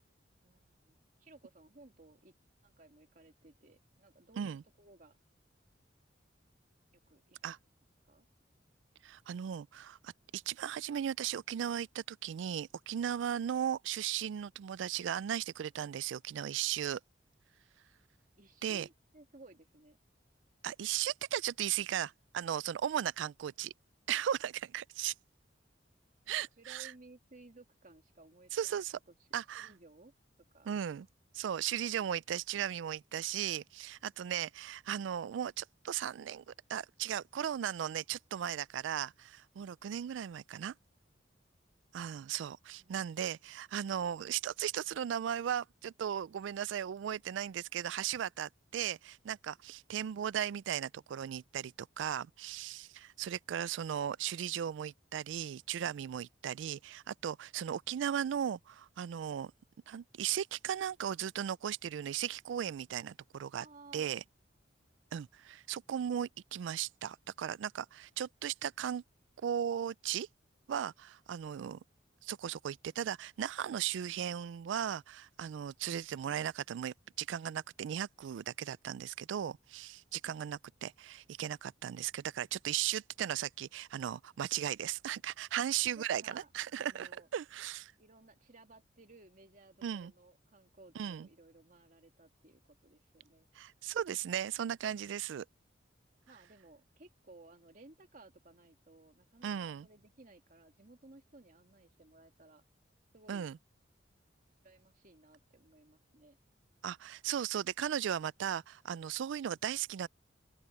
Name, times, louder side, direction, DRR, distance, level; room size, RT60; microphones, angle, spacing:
voice 1, 0.4-2.3 2.6-5.2 7.1-7.5 8.1-8.3 18.4-20.0 26.3-29.2 29.5-30.1 30.5-30.7 42.8-43.0 63.6-64.3 85.9-87.3 88.0-93.5 96.3-102.6 103.1-103.5 104.6-106.4, right 2 dB, 45° right, 2.2 m, -58 dB
voice 2, 9.0-17.0 18.6-18.9 20.6-23.7 24.1-25.1 26.3-26.9 28.5-29.0 29.3-29.7 30.7-31.1 31.3-40.7 41.9-59.5 59.9-63.6 63.9-64.2 65.1-69.0 69.4-70.3 70.7-71.8 72.2-87.9 89.8-90.1 91.0-91.3 93.6-95.5 99.4-99.9 103.3-103.6 106.8-110.1, right 9 dB, 80° right, 0.3 m, -37 dB
open air
head